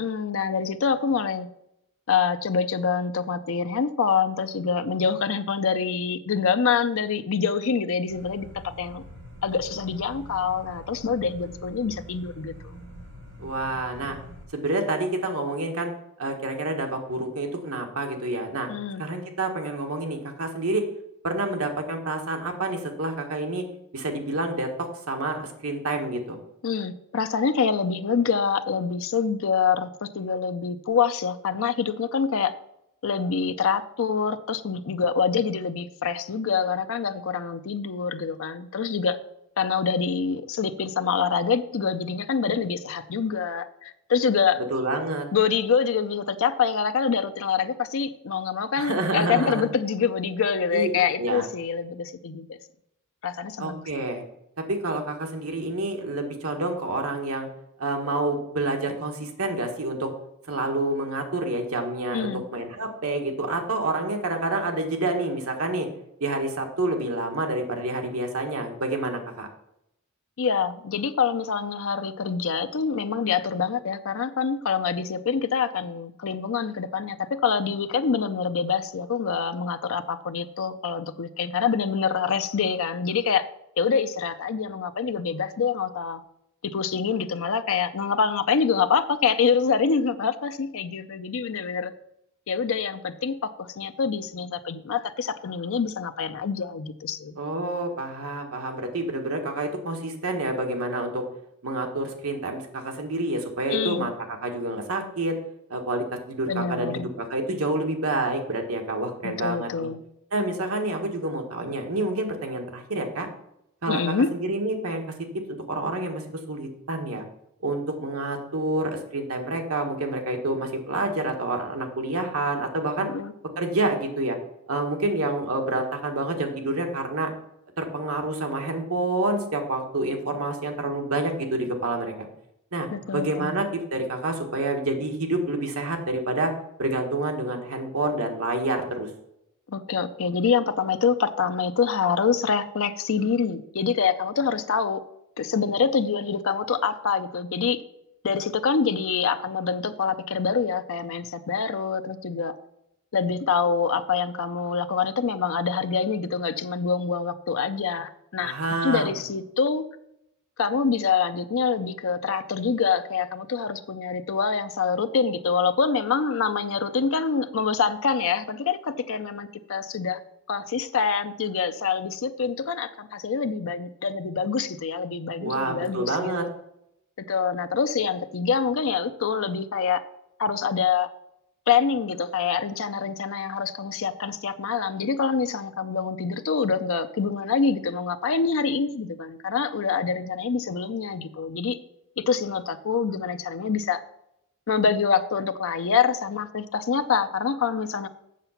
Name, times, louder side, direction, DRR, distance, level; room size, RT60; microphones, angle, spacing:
voice 1, 0.0-1.5 2.1-9.0 9.4-12.5 18.7-19.0 26.6-32.5 33.0-39.2 39.6-44.6 45.3-52.6 53.2-53.8 62.1-62.4 70.4-83.5 83.8-86.2 86.6-91.9 92.5-97.4 103.7-104.1 106.5-107.1 109.2-110.0 113.9-114.3 123.0-123.3 132.9-133.5 139.7-145.0 145.4-147.8 148.2-152.6 153.1-158.6 158.8-159.9 160.6-170.2 170.5-176.5 177.3-180.0 180.4-181.1 181.7-191.8 192.2-194.0 194.7-198.1, left 6 dB, 65° left, 10 dB, 0.5 m, -25 dB
sound 1, 8.1-14.4, equal, 55° right, 3.6 m, -44 dB
voice 2, 13.4-14.2 14.5-15.9 16.2-18.7 19.0-20.8 21.2-23.6 23.9-26.4 44.7-45.3 48.8-49.6 50.7-50.9 51.2-51.4 53.6-54.2 54.6-57.5 57.8-60.1 60.5-65.9 66.2-69.5 97.4-101.2 101.6-104.1 104.4-105.3 105.7-109.9 110.3-113.3 113.8-115.0 115.5-117.2 117.6-123.1 123.6-124.4 124.7-127.3 127.8-132.3 132.7-133.6 133.9-136.5 136.8-139.1 158.4-159.2 175.4-176.4, right 2 dB, 75° right, 4 dB, 1.5 m, -28 dB
7.4 x 6.8 x 5.7 m, 0.80 s
head